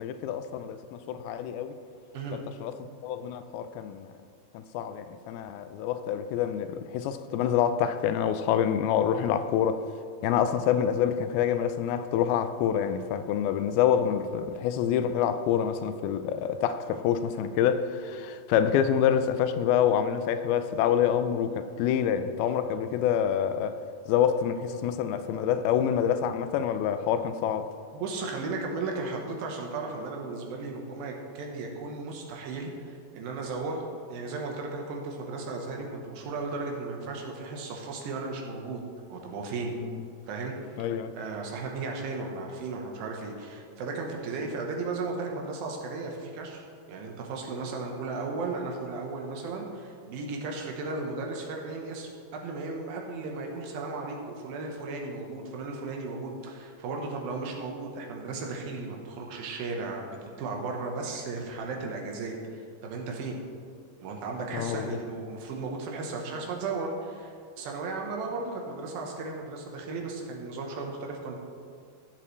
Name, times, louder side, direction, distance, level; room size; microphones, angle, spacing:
voice 1, 0.0-1.7 2.6-2.7 3.0-4.1 4.5-9.8 10.2-23.8 24.1-27.7 39.8-40.0 40.8-41.1 64.5-64.9, left 9 dB, 85° left, 2.4 m, -27 dB
voice 2, 27.9-33.8 34.1-38.8 39.1-39.8 40.2-40.5 41.1-60.0 60.4-63.4 64.0-71.4, right 3 dB, 75° right, 2.9 m, -35 dB
16.0 x 7.6 x 3.2 m
omnidirectional pair, 4.3 m